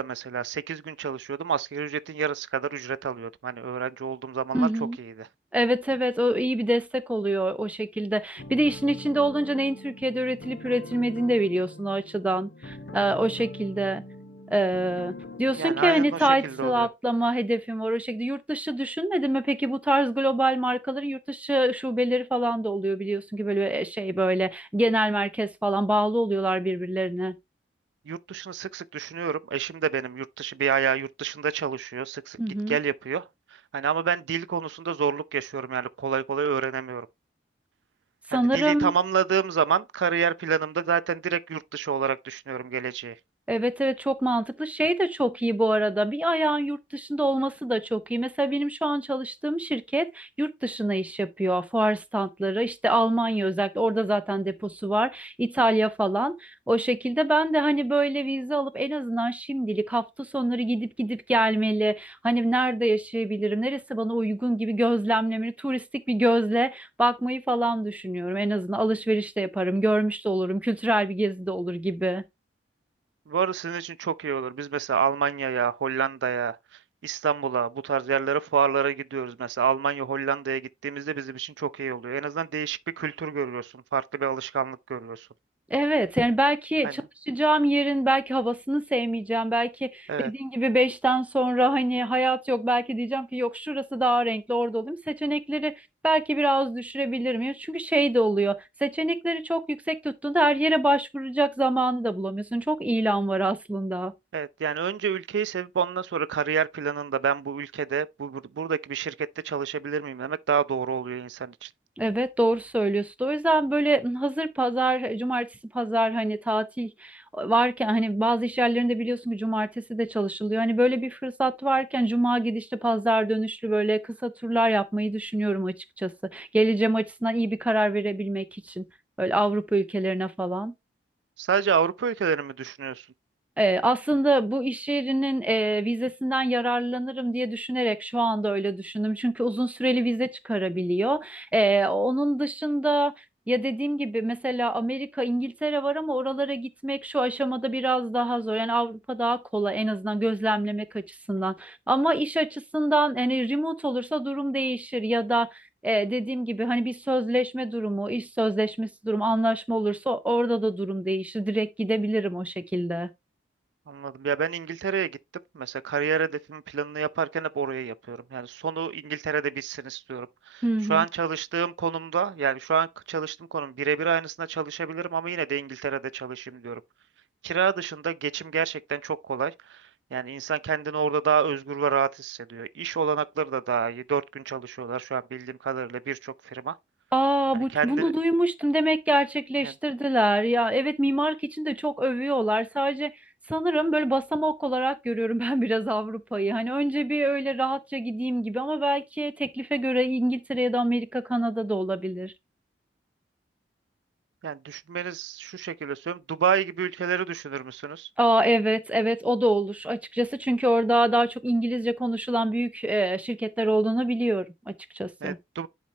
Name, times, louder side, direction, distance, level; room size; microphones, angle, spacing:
voice 1, 0.0-4.7 5.0-5.3 15.6-16.9 28.1-32.4 32.7-33.2 33.7-37.1 38.3-43.1 73.3-76.6 77.0-85.3 86.8-86.9 90.1-90.3 104.3-109.1 109.4-111.7 131.4-133.0 163.9-165.1 165.5-170.6 170.9-176.8 177.4-179.5 180.1-186.7 187.7-188.1 189.6-189.7 204.4-208.1 215.2-215.7, right 7 dB, 85° right, 0.4 m, -28 dB
voice 2, 4.5-5.0 5.5-14.0 14.5-15.1 15.4-27.4 32.4-32.8 38.3-38.9 43.5-72.2 85.7-87.0 87.3-95.7 96.0-104.1 112.0-115.5 115.7-128.5 128.8-128.9 129.2-130.7 133.6-143.1 143.5-155.5 155.8-163.1 170.6-171.1 187.1-193.1 193.5-202.3 208.2-215.4, right 1 dB, 10° right, 0.5 m, -25 dB
sound 1, 8.4-16.9, left 2 dB, 70° left, 0.8 m, -42 dB
10.5 x 4.3 x 2.7 m
head